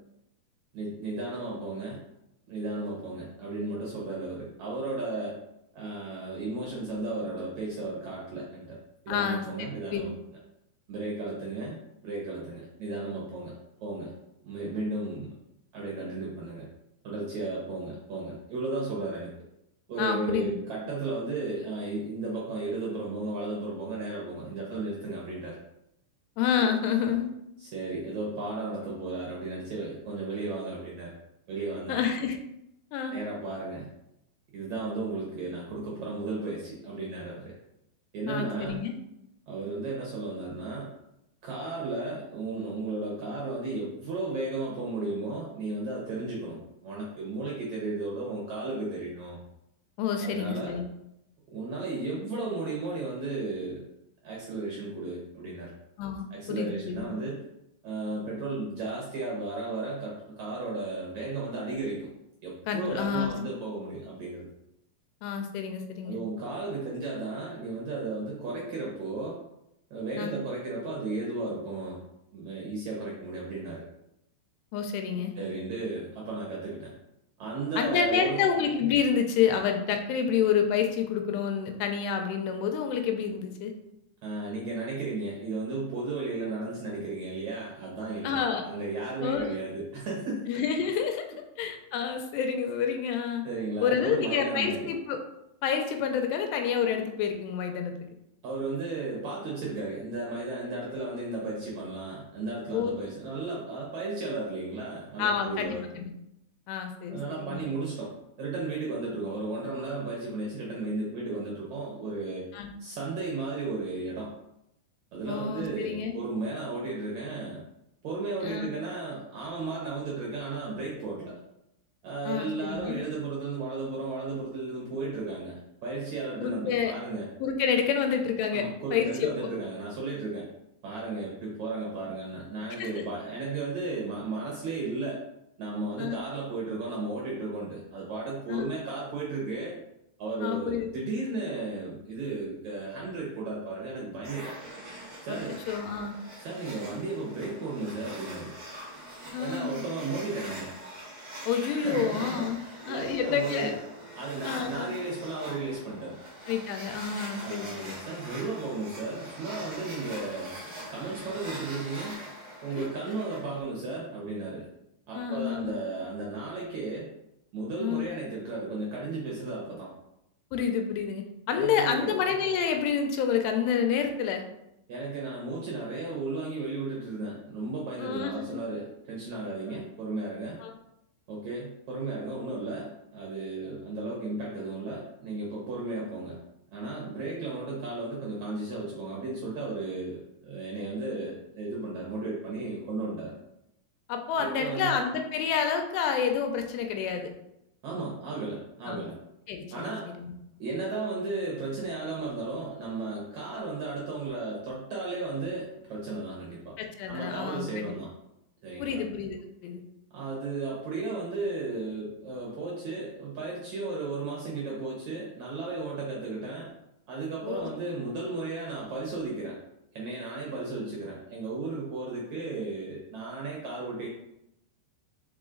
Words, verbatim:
நி நிதானமாக போங்க நிதானமாக போங்க அப்படின்னு மட்டும் சொல்கிறாரு அவர். அவரோட இமோஷன்ஸ் வந்து அவரோட பேச்சு அவர் காட்டல என்கிட்ட. ஆ நிதானமாக போங்க சரி புரியுது. நிதானமாக போங்க, பிரேக் அழுத்துங்க பிரேக் அழுத்துங்க, நிதானமாக போங்க போங்க, மீ- மீண்டும் அப்படியே கண்டினியூ பண்ணுங்க, தொடர்ச்சியாக போங்க போங்க, இவ்வளோதான் சொல்கிறாரு எனக்கு. ஆ ஒரு புரியுது. கட்டத்தில் வந்து அஹ், இ- இந்த பக்கம் இடதுபுறம் போங்க வலதுபுறம் போங்க நேராக போங்க, இந்த இடத்துல நிறுத்துங்க அப்படின்ட்டார். ஆ. சரி ஏதோ பாடம் நடத்த போறாரு அப்படின்னு நினச்சி கொஞ்சம் வெளியே வாங்க அப்படின்னாரு. வெளியே வந்தேன். ஆ. நேரா பாருங்க. இதுதான் வந்து உங்களுக்கு நான் குடுக்க போற முதல் பயிற்சி அப்டின்னாரு அவரு. ஆ என்னன்னா, சரிங்க. அவரு வந்து என்ன சொல்ல வந்தாருன்னா, கார்ல உங் உங்களோட கார் வந்து எவ்ளோ வேகமா போ முடியுமோ, நீ வந்து அத தெரிஞ்சுக்கணும். உனக்கு மூளைக்கு தெரியறத விட உன் காலுக்கு தெரியணும். ஓ! சரிங்க, அதனால சரிங்க. உன்னால எவ்வளோ முடியுமோ நீ வந்து ஆக்ஸலரேஷன் குடு அப்டின்னாரு. ஆ புரியுது, ஆக்ஸலரேஷன்னா புரியுதுங்க. வந்து அ பெட்ரோல் ஜாஸ்தியா வர வர கட் காரோட வேகம் வந்து அதிகரிக்கும். எவ்ளோ கட் ஆ வேகமா வந்து போக முடியும் அப்டிங்கிறது. ஆ சரிங்க, சரிங்க. அது உன் காலுக்கு தெரிஞ்சா தான், நீ வந்து அத வந்து குறைக்கிறப்போ, அ ஆ வேகத்த குறைக்கிறப்போ அது ஏதுவா இருக்கும். ம ஈஸியா குறைக்க முடியும் அப்டின்னாரு. ஓ! சரிங்க. சரின்ட்டு அப்ப நான் கத்துக்கிட்டேன். அந்த அந்த ஒரு நேரத்துல உங்களுக்கு எப்படி இருந்துச்சு? அவர் டக்குனு இப்படி ஒரு பயிற்சி குடுக்கணும் தனியா அப்படின்னும்போது உங்களுக்கு எப்படி இருந்துச்சு? அ நீங்க நெனைக்கிறீங்க, இது வந்து பொது வழியில நடந்துச்சுன்னு நெனைக்கிறீங்க இல்லையா? அதான் ஆ. இல்ல. அங்க யாருமே ஓ! கிடையாது. ஆ சரிங்க, சரிங்க. ஆ. சரிங்களா? ஒரு அது இது வந்து நீங்க மைதானம் பயிற்சி மாரி. ப பயிற்சி பண்றதுக்காக தனியா ஒரு இடத்துக்கு போயிருக்கீங்க மைதானத்துக்கு. அவரு வந்து பார்த்து வச்சிருக்காரு. இந்த மைதா இந்த இடத்துல வந்து இந்த பயிற்சி பண்ணலாம். இந்த இடத்துல ஓ! அந்த பயிற்சி நல்லா அ பயிற்சியாளர் இல்லைங்களா? ஆ நல்லா கண்டிப்பா, தெரிஞ்சவர். கண்டிப்பா. ஆ சரி, அதனால சரிங்க. பண்ணி முடிச்சுட்டோம். ரிட்டர்ன் வீட்டுக்கு வந்துட்டுருக்கோம். ஒரு ஒன்றரை மணி நேரம் பயிற்சி பண்ணியாச்சு. ரிட்டர்ன் வீந்து வீட்டுக்கு வந்துட்டுருக்கோம். ஒரு ஆ. சந்தை மாதிரி ஒரு இடம். அதுல ஓ! வந்து சரிங்க. பொறுமையா நான் ஓட்டிட்டு இருக்கேன். பொறுமையா ஆ, ஓட்டிட்டு இருக்கேன்னா, ஆமை மாரி நவுந்துட்டு இருக்கேன். ஆனா பிரேக் போடல. அ ஆ சரிங்க. எல்லாரும் இடதுபுறத்திலிருந்து வலதுபுறம், வலதுபுறத்திலிருந்து போயிட்டு இருக்காங்க. பயிற்சியாளர்ட்ட குறுக்க நான் பாருங்க குறுக்க நெடுக்கன்னு வந்துட்டு இருக்காங்க. ஆமா. குறுக்க பயிற்சி நெடுக்க அப்போ. வந்துட்டு இருக்காங்க. நான் சொல்லிட்டு இருக்கேன். "பாருங்க எப்படி போறாங்க பாருங்கன்னு." நான் எனக்கு ப எனக்கு வந்து ம மனசுலயே இல்ல. நாம வந்து ஆ, கார்ல போயிட்டு இருக்கோம். நம்ம ஓட்டிட்டு இருக்கோன்ட்டு. அது பாட்டுக்கு ஆ, பொறுமையா கார் போயிட்டு இருக்கு. அவரு ஆ புரியுது. திடீர்னு இது க ஹேண்ட் பிரேக் போட்டாரு பாருங்க. எனக்கு பயந்துட்டேன். "சார், அச்சச்சோ! ஆ, சார் நீங்க வண்டி அப்ப பிரேக் போடணும் சார்" அப்படின்னாரு. ஆ. ஏன்னா ஒருத்தவங்கள மோதிட்டேன் நானு. அய்யய்யோ! ஆ, ஆ ஒருத்தர என்னங்க? மோதிட்டேன். அது ஆ நான் நான் ரியலைஸ் பண்ணல. அவர் ரியலைஸ் பண்ணிட்டாரு. பண்ணிட்டாங்க. ஆ ஆ சரி, சரி. "சார் மெதுவா போகணும் சார். சும்மா வந்து நீங்க கமெண்ட்ஸ் மட்டும் குடுத்துட்டு இருக்கீங்க. உங்க கண்ணும் அத பார்க்கணும் சார்" அப்டின்னாரு. ஆ, அப்ப ஆ, அந்த அந்த நாளைக்கே முதல் ஆ. முறையா என்னைய திட்டுறாரு. கொஞ்சம் கடிஞ்சு பேசுறது அப்பதான். புரியுது, புரியுதுங்க. அந்த எனக்கு அந்த மனநிலை எப்படி இருந்துச்சு உங்களுக்கு அந்த நேரத்துல? எனக்கு நான் மூச்சு நெறைய உள்வாங்கி வெளிய விட்டுட்டு இருந்தேன். ரொம்ப ஆ, பயந்துட்டு இருந்தேன். அவர் சொன்னாரு, "டென்ஷன் ஆகாதீங்க. பொறுமையா இருங்க. ஆ, ஓகே. பொறுமையா இருங்க. ஒண்ணும் இல்ல. அது அந்த அளவுக்கு இம்பாக்ட் எதுவும் இல்ல. நீங்க இப்ப பொறுமையா போங்க. ஆனா பிரேக்ல மட்டும் கால வந்து கொஞ்சம் கான்ஷியஸா வச்சுக்கோங்க" அப்டின்னு சொல்லிட்டு அவரு என்னைய வந்து இது பண்ணிட்டாரு. மோட்டிவேட் பண்ணி கொண்டு வந்துட்டாரு. அப்போ அந்த இடத்துல அதுக்கப்புறம் அந்த பெரிய அளவுக்கு அ எதுவும் பிரச்சனை கிடையாது. ஆமா. ஆகல, ஆ. ஆகல. சரி, ஆனா, சரி, சரிங்க. என்னதான் வந்து பிரச்சனை ஆகாம இருந்தாலும், நம்ம கார் வந்து அடுத்தவங்கள தொட்டாலே வந்து பிரச்சனை தான் கண்டிப்பா. பிரச்சனை நம்ம தானே. ஆ தவறு செய்றோம் கண்டிப்பா. தான். சரிங்களா? புரியுது, புரியுதுங்க, புரியுது. அது அப்படியே வந்து அ போச்சு. பயிற்சியும் ஒரு 1 மாசம் கிட்ட போச்சு. நல்லாவே ஓட்ட கத்துக்கிட்டேன். ஓ! அதுக்கப்புறம் வந்து முதல் முறையா நான் பரிசோதிக்கிறேன். என்னைய நானே பரிசோதிச்சுக்கிறேன். எங்க ஊருக்கு போறதுக்கு நானே கார் ஓட்டி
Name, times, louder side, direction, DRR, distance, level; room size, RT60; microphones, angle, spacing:
voice 1, 0.7-2.0 2.5-5.4 5.7-8.8 9.1-10.1 10.9-11.8 12.0-14.1 14.4-15.3 15.7-16.7 17.0-19.3 19.9-25.6 26.7-26.8 27.6-31.1 31.5-32.0 33.1-33.9 34.5-37.5 38.1-38.8 39.5-40.9 41.4-49.4 50.2-50.8 51.5-53.8 54.2-55.7 56.3-57.4 57.8-62.1 62.4-64.5 66.0-69.4 69.9-72.0 72.3-73.8 75.4-76.9 77.4-78.4 84.2-90.7 93.4-94.9 98.4-105.9 107.1-112.5 112.8-114.3 115.1-117.6 118.0-121.3 122.0-127.3 128.5-130.5 130.8-135.2 135.6-139.8 140.2-144.5 145.2-145.6 146.4-148.5 149.3-150.7 151.7-153.8 154.2-156.2 157.4-160.5 160.9-162.2 162.6-164.7 165.1-167.1 167.5-169.9 171.5-172.2 174.9-180.6 181.3-186.4 186.7-193.3 194.4-195.0 197.8-199.2 199.7-200.1 200.6-206.8 207.1-208.1 208.6-209.0 210.1-216.7 217.1-219.6 219.9-224.1, right 3 dB, 70° right, -4 dB, 1.7 m, -34 dB
voice 2, 9.1-9.4 9.9-10.0 20.0-20.6 26.4-27.3 31.9-32.4 32.9-33.2 38.3-38.9 50.0-50.8 56.0-57.1 62.7-63.3 65.2-66.2 70.2-70.3 74.7-75.3 77.8-83.7 88.2-88.6 89.2-89.6 90.5-91.3 91.6-93.5 93.8-95.2 95.6-98.1 102.7-102.9 105.2-106.1 106.7-107.6 112.5-112.7 115.3-116.2 118.4-118.7 122.3-123.0 126.4-126.9 127.4-129.3 132.8-133.0 136.0-136.2 138.5-138.7 140.4-140.9 145.3-145.4 145.7-146.2 149.3-149.8 151.5-153.7 154.4-154.9 156.5-158.0 162.7-162.9 165.1-165.7 167.8-168.1 170.5-174.4 178.0-178.6 180.6-180.7 194.1-197.3 198.9-199.1 199.5-199.9 200.2-200.3 206.8-207.9 208.8-209.4 209.6-209.8 217.4-217.7, left 7 dB, 80° left, 5 dB, 2.7 m, -29 dB
sound 1, 144.2-163.6, right 1 dB, 55° right, 1.1 m, -43 dB
5.2 x 4.9 x 3.8 m, 0.84 s
omnidirectional pair, 4.9 m